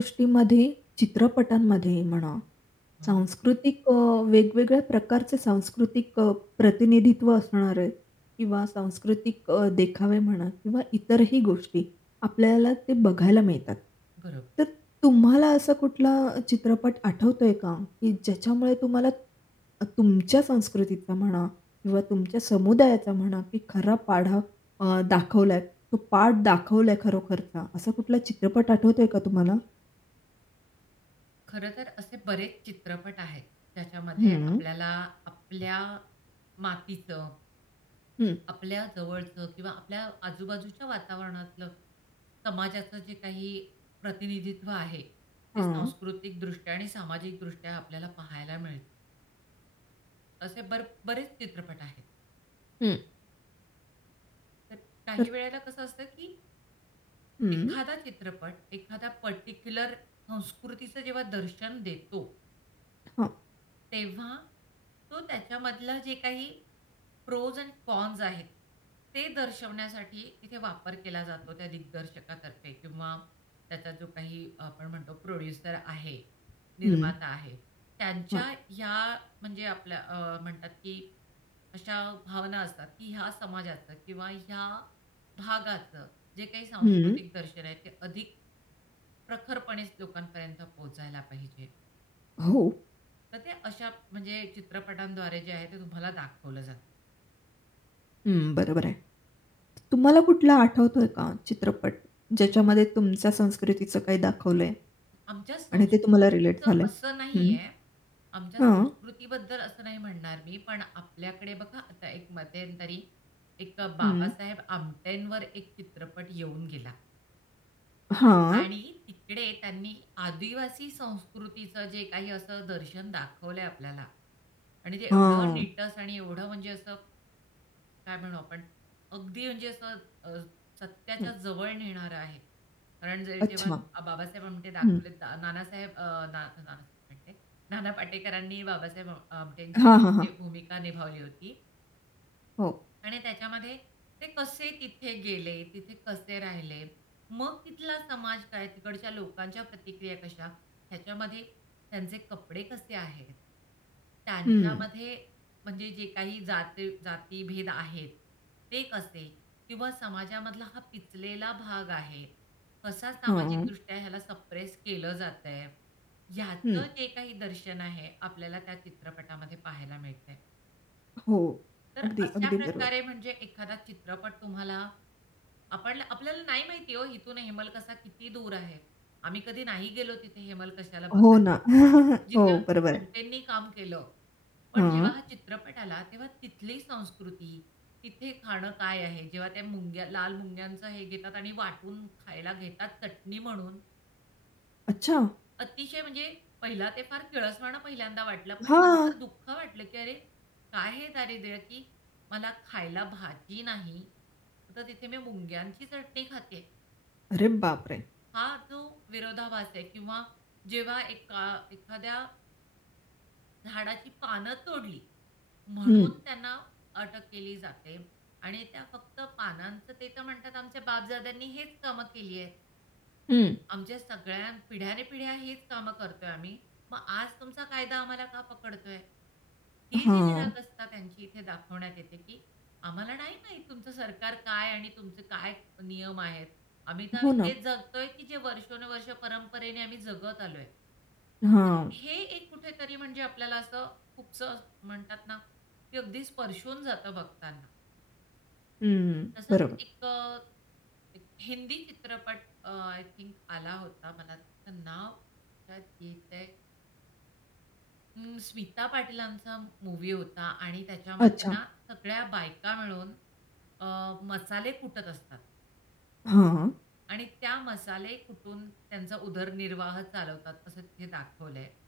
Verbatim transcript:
गोष्टीमध्ये, चित्रपटांमध्ये म्हणा, सांस्कृतिक अ, वेगवेगळ्या प्रकारचे सांस्कृतिक अ, प्रतिनिधित्व असणारे किंवा सांस्कृतिक अ, देखावे म्हणा किंवा इतरही गोष्टी आपल्याला ते बघायला मिळतात. बरोबर. तर तुम्हाला असा कुठला चित्रपट आठवतोय का, की ज्याच्यामुळे तुम्हाला अ, तुमच्या संस्कृतीचा म्हणा किंवा तुमच्या समुदायाचा म्हणा, की खरा पाढा अ, दाखवलाय, तो पाठ दाखवलाय खरोखरचा, असा कुठला चित्रपट आठवतोय का तुम्हाला? खरं तर असे बरेच चित्रपट आहेत, ज्याच्यामध्ये हं, आपल्याला आपल्या मातीचं, हं. आपल्या जवळचं किंवा आपल्या आजूबाजूच्या वातावरणातलं, समाजाचं जे काही प्रतिनिधित्व आहे, ते हां. सांस्कृतिकदृष्ट्या आणि सामाजिकदृष्ट्या आपल्याला पाहायला मिळतं. असे बर बरेच चित्रपट आहेत. हं. तर काही तर वेळेला कसं असतं, की हं, एखादा चित्रपट, एखादा पर्टिक्युलर संस्कृतीचं जेव्हा दर्शन देतो, हां. तेव्हा तो त्याच्यामधलं जे काही प्रोज एंड कॉन्स आहेत, ते दर्शवण्यासाठी तिथे वापर केला जातो त्या दिग्दर्शकातर्फे किंवा त्याचा जो काही आपण म्हणतो प्रोड्युसर आहे, हं, निर्माता आहे. त्यांच्या हां. ह्या म्हणजे आपल्या अ, म्हणतात की अशा भावना असतात, की ह्या समाजाचं किंवा ह्या भागाचं जे काही हं, सांस्कृतिक दर्शन आहे, ते अधिक प्रखरपणे लोकांपर्यंत पोहोचायला पाहिजे. हो. तर ते अशा म्हणजे चित्रपटांद्वारे जे आहे ते तुम्हाला दाखवलं जातं. हं, बरोबर आहे. तुम्हाला कुठला आठवतोय का चित्रपट, ज्याच्यामध्ये तुमच्या संस्कृतीचं काही दाखवलंय आमच्या आणि ते तुम्हाला रिलेट संस्कृतीचं झालंय? असं हं. नाहीये. आमच्या हां. संस्कृतीबद्दल असं नाही म्हणणार मी. पण आपल्याकडे बघा आता एक मध्यंतरी एक हं. बाबासाहेब आमटेंवर एक चित्रपट येऊन गेला. हां. आणि तिकडे त्यांनी आदिवासी संस्कृतीचं जे काही असं दर्शन दाखवलंय आपल्याला आणि ते एवढं हां. नीटस आणि एवढं म्हणजे असं काय म्हणू आपण, अगदी म्हणजे असं अ, हं. सत्याच्या जवळ नेणारं आहे. कारण जे जेव्हा अच्छा. आ- बाबासाहेब आमटे हं. दाखवले दा नानासाहेब अ, ना नानासाहेब म्हणते, नाना पाटेकरांनी बाबासाहेब आम आमटेंची हां, हां, हां. म्हणजे भूमिका निभावली होती. हो. आणि त्याच्यामध्ये ते कसे तिथे गेले, तिथे कसे राहिले, मग तिथला समाज काय, तिकडच्या लोकांच्या प्रतिक्रिया कशा, ह्याच्यामध्ये त्यांचे कपडे कसे आहेत, हं. त्यांच्यामध्ये म्हणजे जे काही जाती जातीभेद आहेत, ते कसे किंवा समाजामधला हा पिचलेला भाग आहे, कसा हां. सामाजिकदृष्ट्या ह्याला सप्रेस केलं जातंय, ह्याचं हं. जे काही दर्शन आहे, आपल्याला त्या चित्रपटामध्ये पाहायला मिळतंय. हो. तर अगदी, अशा अगदी बरोबर. प्रकारे म्हणजे एखादा चित्रपट तुम्हाला आपण आपल्याला नाही माहिती हो इथून हेमलकसा किती दूर आहे. आम्ही कधी नाही गेलो तिथे हेमलकशाला हो बघायला. ना. हो, जिथे बरोबर आहे. आमटेंनी काम केलं. पण जेव्हा हां. हा चित्रपट आला, तेव्हा तिथली संस्कृती, तिथे खाणं काय आहे? जेव्हा त्या मुंग्या लाल मुंग्यांचं हे घेतात आणि वाटून खायला घेतात चटणी म्हणून. अच्छा. अतिशय म्हणजे पहिला ते फार किळसवाणं पहिल्यांदा वाटलं, पण हां. नंतर दुःख वाटलं, की अरे, काय हे दारिद्र्य, की मला खायला भाजी नाही, तर तिथे मी मुंग्यांची चटणी खाते. अरे बापरे! हा जो विरोधाभास आहे किंवा जेव्हा एका एखाद्या झाडाची पानं तोडली, हं. म्हणून त्यांना अटक केली जाते आणि त्या फक्त पानांचं ते तर म्हणतात आमच्या बापदाद्यांनी हेच कामं केली आहेत. हं. आमच्या सगळ्या पिढ्याने-पिढ्या हीच कामं करतोय आम्ही. मग आज तुमचा कायदा आम्हाला का पकडतोय? ही जी हां. निरागसता त्यांची इथे दाखवण्यात येते, की आम्हाला नाही माहीत तुमचं सरकार काय आणि तुमचे काय नियम आहेत. आम्ही तर हो ना. तेच जगतोय, की जे वर्षोनवर्ष परंपरेने आम्ही जगत आलोय. तर हां. हे एक कुठेतरी म्हणजे आपल्याला असं खूपसं म्हणतात ना, की अगदी स्पर्शून जातं बघताना. हं. तसंच बरोबर. एक अ, एक हिंदी चित्रपट अ, आय थिंक आला होता. मला त्याचं नाव लक्षात येतंय. अं, स्मिता पाटीलांचा मूव्ही होता आणि त्याच्यामध्ये अच्छा. ना सगळ्या बायका मिळून अ, मसाले कुटत असतात. हां. आणि त्या मसाले कुटून त्यांचा उदरनिर्वाह चालवतात असं तिथे दाखवलंय.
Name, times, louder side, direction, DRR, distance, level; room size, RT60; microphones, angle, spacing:
voice 1, 0.0-2.4 3.1-7.9 8.4-11.8 12.4-13.8 14.6-14.7 15.0-19.1 20.0-21.5 21.8-24.4 24.8-25.6 26.1-29.6 34.2-34.6 38.2-38.4 45.5-45.9 52.8-53.0 55.2-55.3 57.4-57.7 63.2-63.3 76.8-77.1 78.3-78.4 86.8-87.2 92.4-92.7 98.2-98.9 99.9-101.9 102.3-104.7 105.7-106.9 107.3-107.6 108.6-108.9 114.0-114.3 118.1-118.6 125.1-125.7 133.6-133.8 134.8-135.0 139.7-140.3 142.6-142.7 154.5-154.8 163.3-163.7 166.6-166.8 171.3-171.6 172.0-172.6 181.1-183.0 184.8-185.1 195.0-195.3 198.7-199.1 207.3-208.0 215.9-216.1 223.3-223.6 230.0-230.5 237.2-237.5 241.4-241.9 248.8-249.7 261.2-261.6 266.3-266.7, left 2 dB, 15° left, 10 dB, 0.3 m, -22 dB
voice 2, 31.5-33.4 33.8-35.1 35.5-36.0 36.6-37.3 38.6-41.7 42.4-43.6 44.0-45.0 45.5-48.8 50.4-51.9 54.7-54.8 55.1-56.3 57.5-60.0 60.3-62.3 63.9-64.4 65.1-66.5 67.3-68.4 69.1-73.2 73.7-76.2 76.8-77.6 78.0-81.0 81.7-84.8 85.4-86.1 86.4-86.9 87.2-88.2 89.3-91.7 93.3-96.8 102.4-102.7 105.3-105.9 106.2-106.3 106.6-107.7 108.3-113.0 113.6-116.9 118.5-118.9 119.3-124.1 124.8-127.0 128.1-128.6 129.1-130.5 130.8-132.4 133.0-136.8 137.1-137.2 137.7-139.8 140.2-141.5 143.0-143.8 144.2-146.9 147.3-149.7 150.0-150.5 150.9-151.4 151.9-153.3 154.3-155.2 155.6-158.1 158.7-159.3 159.7-162.3 162.8-165.7 166.3-170.4 172.0-174.9 175.7-178.8 179.2-181.2 182.3-182.6 182.9-184.1 184.7-187.6 188.0-193.8 195.6-196.3 196.6-200.2 200.7-201.8 202.3-204.1 204.7-206.6 208.3-210.3 210.6-211.6 211.9-212.3 213.6-215.0 215.7-216.6 216.9-218.0 218.4-218.9 219.2-222.5 223.7-226.6 226.9-229.0 229.9-232.4 232.8-236.5 236.9-240.7 241.7-243.9 244.2-245.4 245.9-247.7 249.3-249.6 250.0-250.4 251.4-252.4 252.6-254.4 254.7-255.1 255.7-256.5 258.1-263.2 263.8-265.2 267.1-271.7, right 3 dB, 60° right, 9 dB, 1.2 m, -38 dB
9.8 x 9.0 x 3.1 m, 0.35 s
head